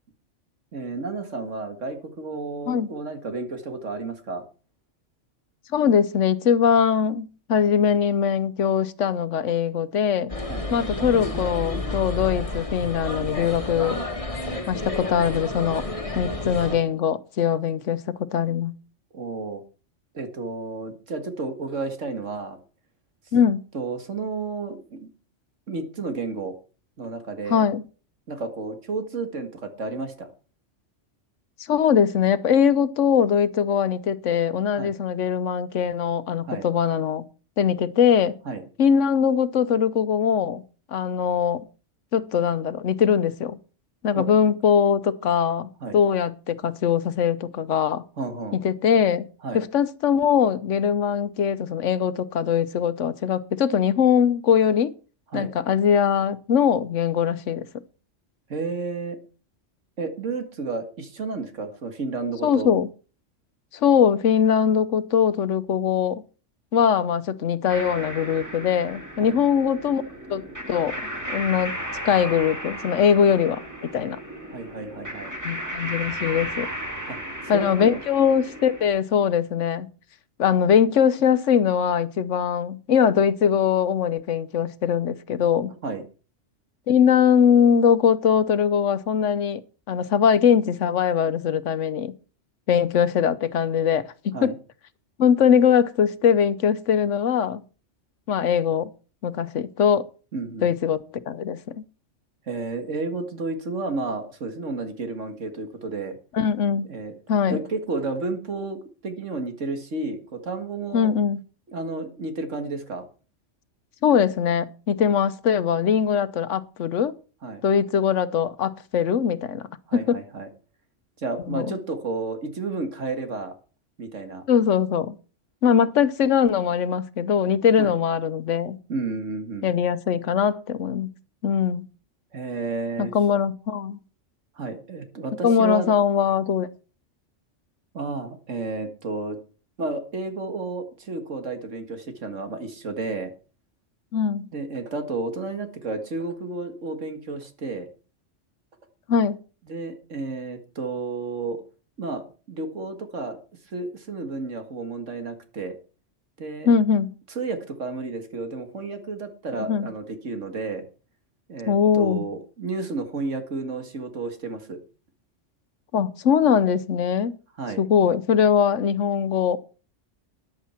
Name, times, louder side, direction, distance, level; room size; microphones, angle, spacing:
voice 1, 0.7-4.5 10.5-10.6 16.2-16.4 19.1-19.6 20.1-22.6 23.7-25.1 25.7-26.6 27.0-27.7 28.3-30.3 34.8-34.9 36.4-36.7 38.5-38.6 44.1-44.3 45.8-46.0 48.2-48.6 49.4-49.6 55.3-55.5 58.5-59.2 60.0-62.7 69.2-69.4 74.5-75.3 77.1-77.2 77.5-78.0 85.8-86.0 94.3-94.6 100.3-100.7 102.5-106.2 106.8-107.1 107.5-111.1 111.7-113.0 117.4-117.6 119.9-120.5 121.2-123.6 124.0-124.4 127.8-128.0 128.9-129.7 132.3-133.1 134.6-135.9 137.9-139.4 139.8-143.3 144.5-147.9 149.7-151.6 152.0-153.4 153.7-155.8 156.4-156.7 157.4-160.9 161.5-164.8 167.6-167.8, right 3 dB, 80° right, 2.2 m, -31 dB
voice 2, 5.7-10.3 10.7-14.0 14.7-15.8 16.1-18.7 23.3-23.6 27.5-27.8 31.7-37.2 37.6-38.3 38.8-40.6 40.9-41.6 42.1-43.6 44.0-48.0 48.5-49.3 49.5-54.9 55.3-57.7 62.4-62.9 63.8-66.2 66.7-70.0 70.3-71.0 71.3-71.7 72.0-73.6 73.9-74.2 75.4-76.7 77.5-79.9 80.4-85.7 86.9-89.6 89.9-92.1 92.7-94.5 95.2-97.6 98.3-98.9 99.2-100.1 100.6-101.8 106.3-106.9 107.3-107.6 110.9-111.4 114.0-117.1 117.6-120.2 121.5-121.8 124.5-125.2 125.6-128.8 129.6-131.1 131.4-131.8 133.0-134.0 135.4-136.7 144.1-144.5 149.1-149.4 156.7-157.1 159.7-159.9 161.7-162.3 165.9-167.3 167.8-169.6, left 8 dB, 80° left, 1.1 m, -21 dB
Elephant & Castle - Shopping Centre, 10.3-16.8, left 2 dB, 30° left, 1.9 m, -30 dB
sound 1, 67.7-78.9, equal, 15° right, 2.8 m, -35 dB
14.0 x 10.5 x 4.4 m
omnidirectional pair, 1.3 m